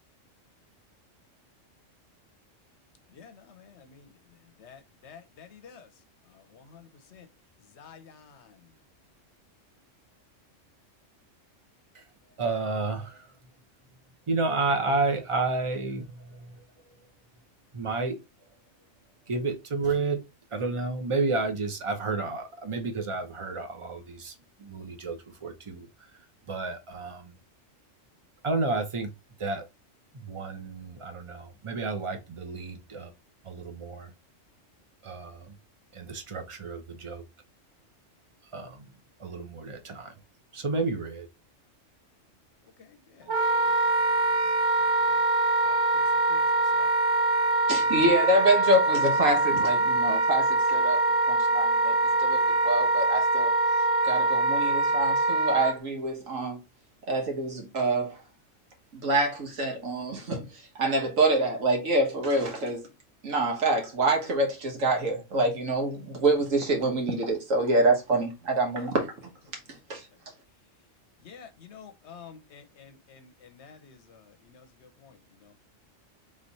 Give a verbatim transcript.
Yeah, no, man. I mean, that that that he does. Uh, one hundred percent. Zion. Uh, you know, I I I might give it to Red. I don't know. Maybe I just I've heard uh, maybe because I've heard all, all of these Mooney jokes before too, but um, I don't know. I think that one. I don't know. Maybe I liked the lead up a little more, uh, and the structure of the joke um, a little more that time. So maybe Red. Okay, yeah. Yeah, that red joke was a classic, like, you know, classic setup, the punchline, and it was delivered well, but I still gotta go Mooney this round too. I agree with, um, I think it was uh, Black who said, um, I never thought of that. Like, yeah, for real, because, nah, facts. Why Tourette's just got here? Like, you know, where was this shit when we needed it? So, yeah, that's funny. I got Mooney. Yeah, you know, um, and, and, and, and that is, uh, you know, it's a good point, you know.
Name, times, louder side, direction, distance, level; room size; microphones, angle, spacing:
voice 1, 3.1-5.9 6.3-7.3 7.6-8.7 42.6-44.1 44.6-45.2 45.6-46.9 71.2-75.5, left 6 dB, 65° left, 0.9 m, -51 dB
voice 2, 12.4-13.3 14.3-16.6 17.7-18.2 19.3-20.2 20.5-25.9 26.5-27.3 28.4-29.1 29.4-29.7 30.1-33.1 33.4-34.1 35.0-35.5 35.9-37.2 38.5-38.9 39.2-40.1 40.5-41.3, right 3 dB, 30° right, 0.7 m, -31 dB
Wind instrument woodwind instrument, 43.3-55.7, right 2 dB, 70° right, 1.0 m, -24 dB
voice 3, 47.7-51.0 51.3-51.9 52.2-53.5 54.0-56.6 57.1-58.2 58.9-62.9 63.2-69.1 69.7-70.1, right 2 dB, 85° right, 1.7 m, -26 dB
3.5 x 3.2 x 4.0 m
omnidirectional pair, 1.3 m